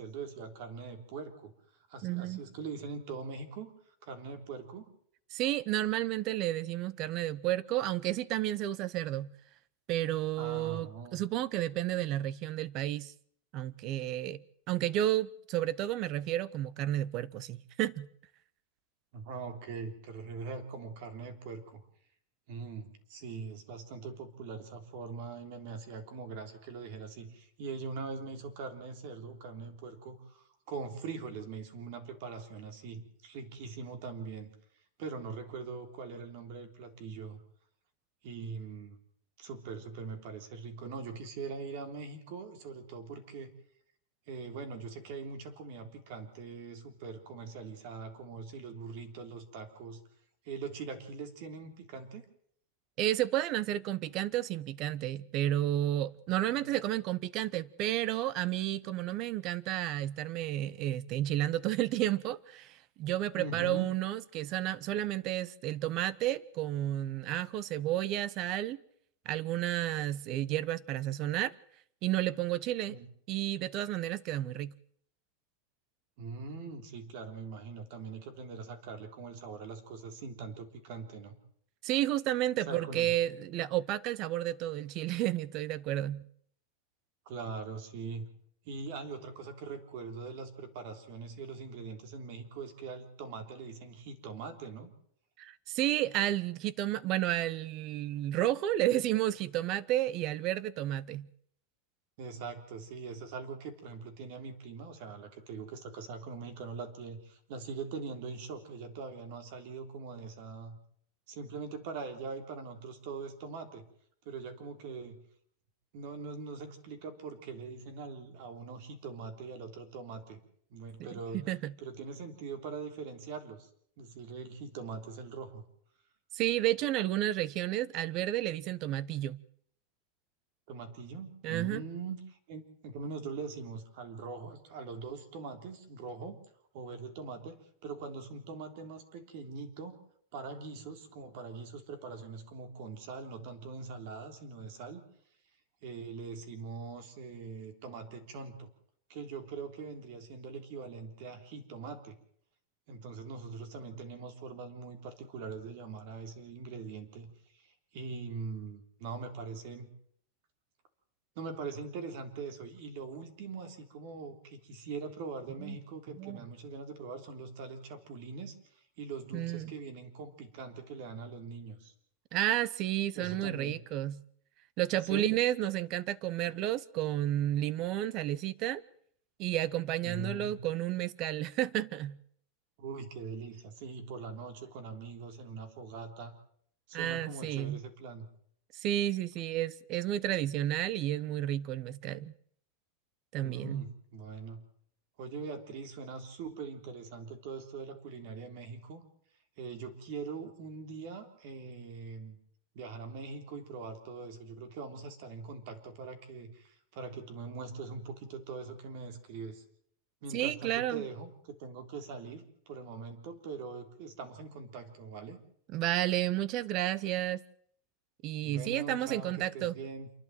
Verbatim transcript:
cerdo decía carne de puerco. Así, así Ujú. es que le dicen en todo México, carne de puerco. Sí, normalmente le decimos carne de puerco, aunque sí también se usa cerdo, pero Ah, supongo que depende de la región del país, aunque, aunque yo sobre todo me refiero como carne de puerco, sí. ah, ok, te refieres a como carne de puerco. Mm, sí, es bastante popular esa forma y me, me hacía como gracia que lo dijera así. Y ella una vez me hizo carne de cerdo, carne de puerco con frijoles, me hizo una preparación así, riquísimo también, pero no recuerdo cuál era el nombre del platillo y mm, súper, súper me parece rico. No, yo quisiera ir a México, sobre todo porque, eh, bueno, yo sé que hay mucha comida picante súper comercializada, como si los burritos, los tacos, eh, los chilaquiles tienen picante. Eh, se pueden hacer con picante o sin picante, pero normalmente se comen con picante, pero a mí como no me encanta estarme este, enchilando todo el tiempo, yo me preparo Ujú. unos que son a- solamente es el tomate con ajo, cebolla, sal, algunas eh, hierbas para sazonar y no le pongo chile Sí. y de todas maneras queda muy rico. Mm, sí, claro, me imagino. También hay que aprender a sacarle como el sabor a las cosas sin tanto picante, ¿no? O Sí, justamente sea, con... porque la, opaca el sabor de todo el chile, estoy de acuerdo. Claro, sí. Y hay otra cosa que recuerdo de las preparaciones y de los ingredientes en México es que al tomate le dicen jitomate, ¿no? Sí, al jitomate, bueno, al rojo le decimos jitomate y al verde tomate. Exacto, sí, eso es algo que, por ejemplo, tiene a mi prima, o sea, la que te digo que está casada con un mexicano, la tiene, la sigue teniendo en shock. Ella todavía no ha salido como de esa, simplemente para ella y para nosotros todo es tomate, pero ella como que no, no, no se explica por qué le dicen al, a uno jitomate y al otro tomate. Bueno, Sí. pero, pero tiene sentido para diferenciarlos. Decir el jitomate es el rojo. Sí, de hecho en algunas regiones al verde le dicen tomatillo. ¿Tomatillo? Ajá. Mm, en, en cambio nosotros le decimos al rojo, a los dos tomates, rojo o verde tomate, pero cuando es un tomate más pequeñito para guisos, como para guisos, preparaciones como con sal, no tanto de ensalada, sino de sal, eh, le decimos eh, tomate chonto, que yo creo que vendría siendo el equivalente a jitomate. Entonces nosotros también tenemos formas muy particulares de llamar a ese ingrediente y mm, no, me parece, no, me parece interesante eso. Y, y lo último, así como que quisiera probar de México, que, que me dan muchas ganas de probar, son los tales chapulines y los dulces Mm. que vienen con picante que le dan a los niños. Ah, sí, son Eso muy también. ricos. Los ¿Sí? chapulines nos encanta comerlos con limón, salecita y acompañándolo Mm. con un mezcal. Uy, qué delicia. Sí, por la noche con amigos en una fogata. Suena Ah, como chévere sí. ese plan. Sí, sí, sí, es, es muy tradicional y es muy rico el mezcal Mm, también. bueno. Oye, Beatriz, suena súper interesante todo esto de la culinaria de México. Eh, yo quiero un día eh, viajar a México y probar todo eso. Yo creo que vamos a estar en contacto para que, para que tú me muestres un poquito todo eso que me describes. Mientras Sí, tanto, te claro. dejo, que tengo que salir por el momento, pero estamos en contacto, ¿vale? Vale, muchas gracias. Y sí, Bueno, estamos en chao, que estés contacto. bien.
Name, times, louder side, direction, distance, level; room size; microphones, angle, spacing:
voice 1, 0.0-1.5 1.9-3.7 4.0-4.9 10.4-11.2 19.1-21.8 22.5-34.5 35.0-37.4 38.2-39.0 39.4-43.5 44.3-50.0 50.4-52.3 56.4-56.8 63.3-63.9 72.9-73.1 76.2-81.3 82.7-83.1 87.3-88.3 88.6-94.9 102.2-110.8 111.3-113.9 114.3-115.2 115.9-120.4 120.7-121.5 121.8-123.7 124.0-125.6 130.7-136.4 136.7-140.0 140.3-145.0 145.8-148.7 149.1-152.2 152.9-159.9 161.4-171.9 173.1-173.8 175.1-175.4 180.0-180.5 182.8-186.3 186.9-188.3 193.4-194.6 195.2-199.1 199.6-202.4 202.8-209.6 210.2-215.4 218.4-220.1, right 4 dB, 55° right, 3.5 m, -42 dB
voice 2, 2.0-2.4 5.3-9.3 9.9-13.1 13.5-14.4 14.7-18.1 53.0-68.8 69.3-71.5 72.0-73.0 73.3-74.7 81.8-86.2 95.4-101.3 121.0-121.7 126.3-129.4 131.4-131.8 165.6-165.8 166.2-166.4 169.3-169.7 172.3-174.2 174.8-178.8 179.4-182.2 186.9-187.8 188.7-192.3 193.3-193.9 210.3-211.0 215.7-217.4 218.2-219.7, right 13 dB, 40° right, 0.9 m, -31 dB
28.0 x 12.0 x 7.8 m
supercardioid pair, 155°, 0 cm